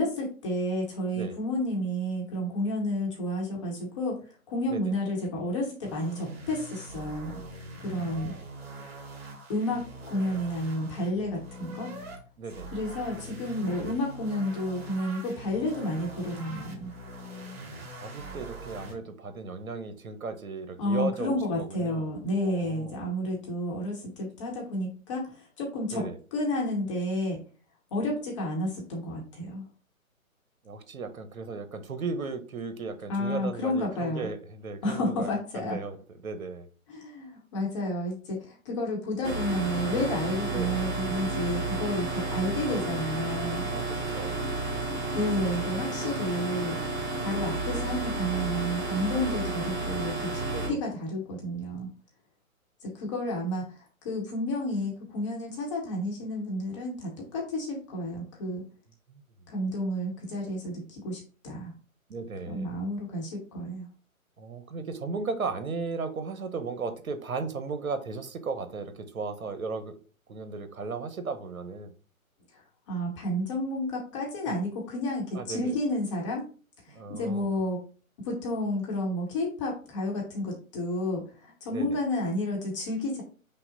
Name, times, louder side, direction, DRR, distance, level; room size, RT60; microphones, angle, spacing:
voice 1, 0.0-4.2 4.5-7.4 7.8-8.3 9.5-11.9 12.7-16.9 20.8-26.0 26.3-27.4 27.9-29.6 33.1-34.3 34.8-35.8 36.9-43.7 45.1-46.8 47.2-50.4 50.7-51.9 52.8-58.6 59.5-61.7 62.4-63.9 72.9-76.4 76.9-77.8 78.2-83.2, left 1 dB, 20° left, -1 dB, 0.9 m, -31 dB
sound 1, 5.8-12.2 12.5-18.9, right 1 dB, 45° right, 1.7 m, -43 dB
voice 2, 7.9-8.5 12.4-12.7 18.0-23.0 25.9-26.2 30.6-36.0 36.2-36.7 40.5-40.7 43.7-44.5 50.5-50.8 59.1-59.2 62.1-62.8 64.4-70.0 70.3-71.9 74.4-74.5 75.3-75.8 76.9-77.5 81.7-82.0, right 4 dB, 75° right, 10 dB, 0.9 m, -36 dB
sound 2, 39.2-50.7, right 2 dB, 30° right, 1.6 m, -31 dB
5.7 x 2.0 x 3.9 m, 0.38 s
figure-of-eight pair, 140°, 43 cm